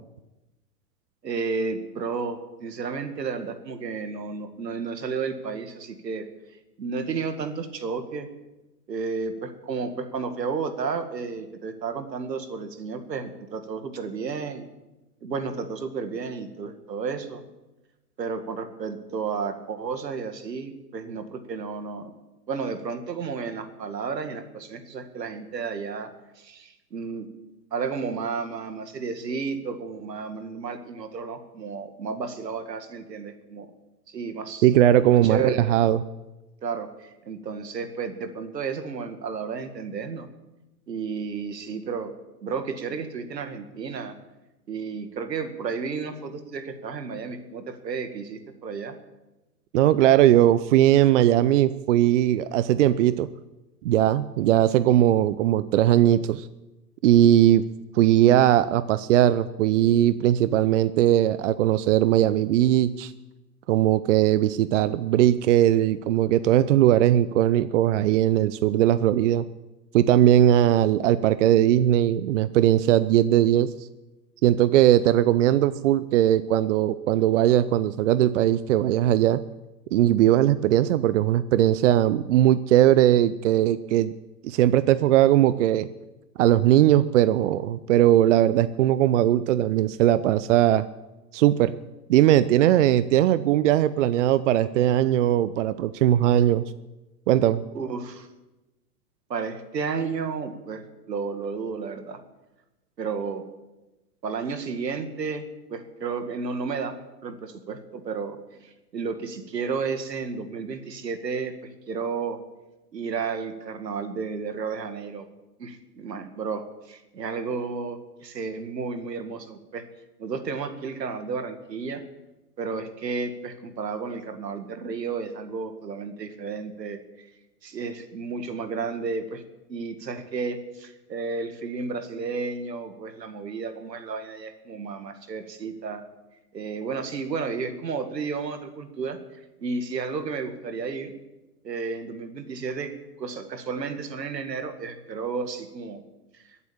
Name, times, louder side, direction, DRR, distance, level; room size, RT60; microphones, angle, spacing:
voice 1, 1.2-6.3 6.8-8.3 8.9-14.7 15.2-17.4 18.2-22.1 22.5-26.1 26.4-27.3 27.7-33.7 34.1-34.7 35.2-35.6 36.6-40.3 40.9-42.1 42.4-44.1 44.7-49.0 97.7-98.3 99.3-102.2 103.0-103.4 104.2-106.9 107.2-108.4 108.6-112.4 112.9-115.3 115.6-119.9 120.2-122.0 122.6-127.0 127.6-129.4 129.7-136.1 136.5-139.2 139.6-141.1 141.6-142.9 143.2-146.0 146.4-146.5, right 5 dB, 80° right, 9 dB, 2.1 m, -32 dB
voice 2, 34.6-36.0 49.7-53.3 53.8-56.5 57.0-57.6 57.9-63.1 63.7-69.4 69.9-73.7 74.4-79.4 79.9-84.1 84.4-85.9 86.4-90.8 91.3-91.7 92.1-96.6 97.3-97.6, right 12 dB, 50° right, 15 dB, 0.6 m, -19 dB
22.0 x 8.3 x 7.3 m, 1.0 s
hypercardioid pair, 120°, 49 cm